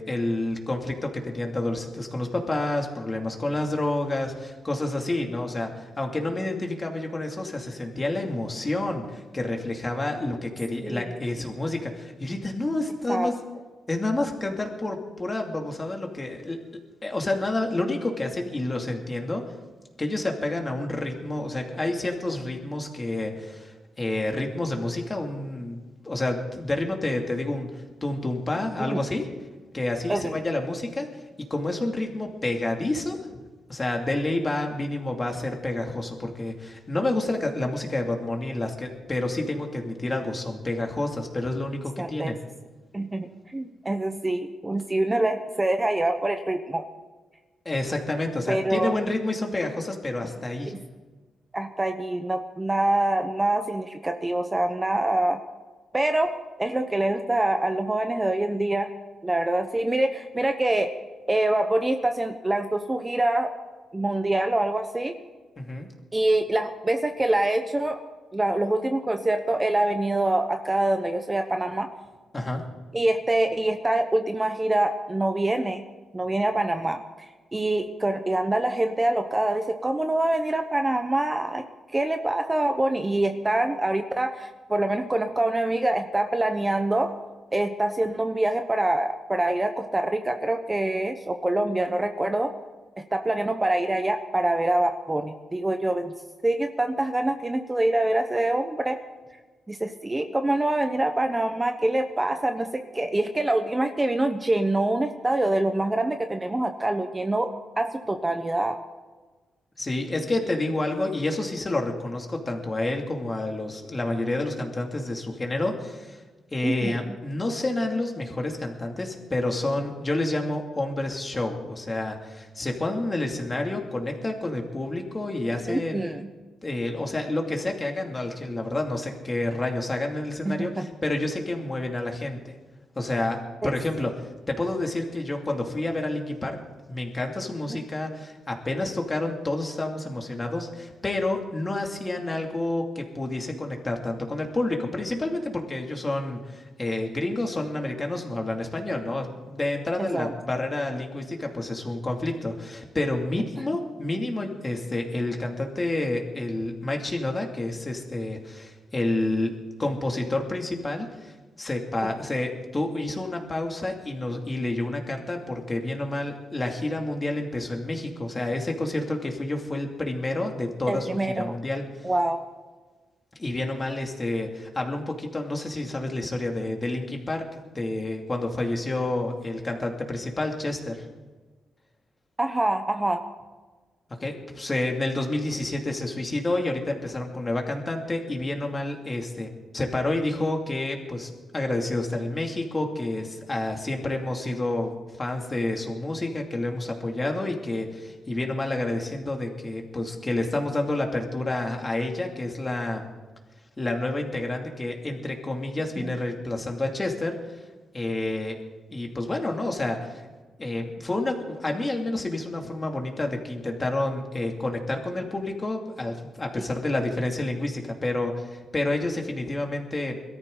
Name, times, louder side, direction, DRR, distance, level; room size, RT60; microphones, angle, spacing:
voice 1, 0.0-13.3 13.9-16.6 17.0-19.4 20.0-29.2 29.7-31.1 31.5-33.4 33.7-42.4 47.6-50.7 65.6-65.9 72.3-72.6 109.8-116.2 116.5-126.0 126.6-132.6 133.0-134.1 134.5-136.6 136.9-159.5 159.8-171.1 171.4-171.8 173.4-177.5 177.7-181.0 184.2-194.9 195.2-203.0 203.8-207.4 207.9-208.6 208.9-210.2 210.6-220.2, left 2 dB, 25° left, 2 dB, 2.5 m, -29 dB
voice 2, 42.0-42.3 42.9-46.8 48.5-48.9 51.5-55.4 55.9-58.9 59.2-60.9 61.3-63.5 63.9-65.1 66.1-68.0 68.3-71.9 72.9-75.8 76.1-77.0 77.5-81.6 81.9-87.1 87.5-92.5 93.1-96.1 96.4-99.0 99.7-108.8 116.6-117.0 125.7-126.3 130.4-130.9 133.6-133.7 134.0-134.1 137.7-137.8 150.0-150.3 170.9-171.5 172.0-172.4 182.4-183.2 206.0-206.1 216.6-216.7, right 1 dB, 15° right, 7 dB, 0.9 m, -25 dB
22.0 x 13.5 x 3.9 m, 1.3 s
cardioid pair, 105°, 0 cm